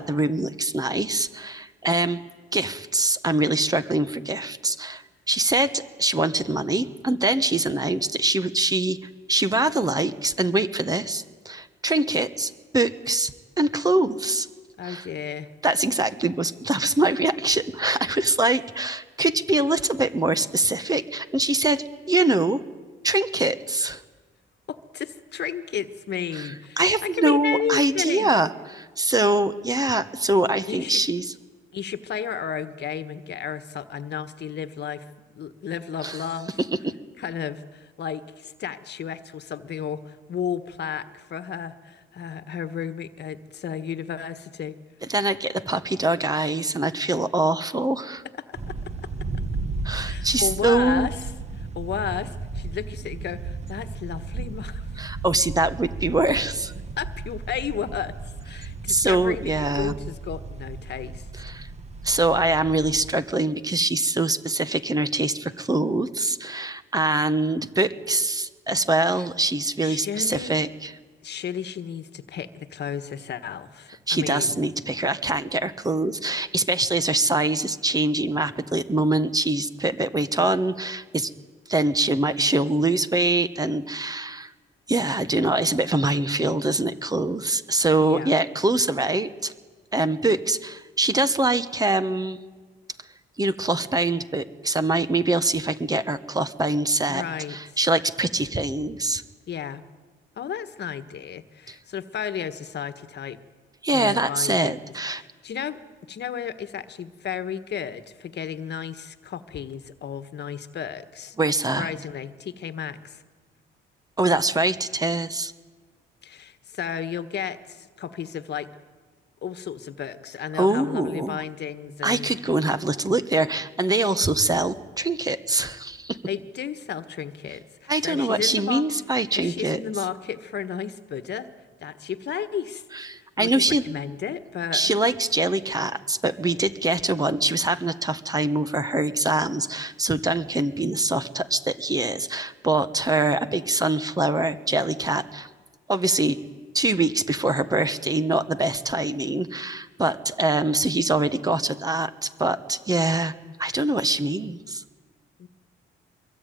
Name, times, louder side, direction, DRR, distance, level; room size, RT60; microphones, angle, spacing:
voice 1, 0.0-2.2 2.5-14.5 14.8-15.1 15.6-22.6 23.0-24.0 26.3-26.5 26.8-31.3 36.0-36.2 36.7-36.9 45.1-48.2 49.8-51.1 55.0-56.7 58.6-59.9 61.4-61.7 62.0-70.9 74.1-81.3 81.7-84.5 84.9-89.5 89.9-92.4 93.4-97.2 97.5-99.2 101.7-101.8 103.8-105.2 111.4-111.9 114.2-115.5 120.6-121.4 122.0-126.2 127.9-129.8 132.9-133.8 134.7-145.5 145.9-146.4 146.7-153.3 153.6-154.8, right 2 dB, 20° right, 12 dB, 1.3 m, -24 dB
voice 2, 14.8-15.5 24.7-28.3 30.7-31.0 31.7-35.1 35.3-36.6 37.2-44.7 48.5-48.7 50.0-51.2 51.6-55.1 57.0-58.1 58.4-61.3 69.1-69.3 69.8-70.6 71.2-74.6 88.0-88.3 97.1-97.8 99.5-99.8 100.4-103.4 103.9-104.8 105.1-105.8 106.1-111.3 111.8-113.2 116.2-118.7 119.4-122.3 126.3-128.8 129.4-131.5 131.8-134.8 155.4-155.5, left 8 dB, 60° left, 11 dB, 1.5 m, -33 dB
sound 1, 48.5-63.1, right 3 dB, 35° right, 1.7 m, -34 dB
24.5 x 22.0 x 9.3 m, 1.4 s
cardioid pair, 90°, 20 cm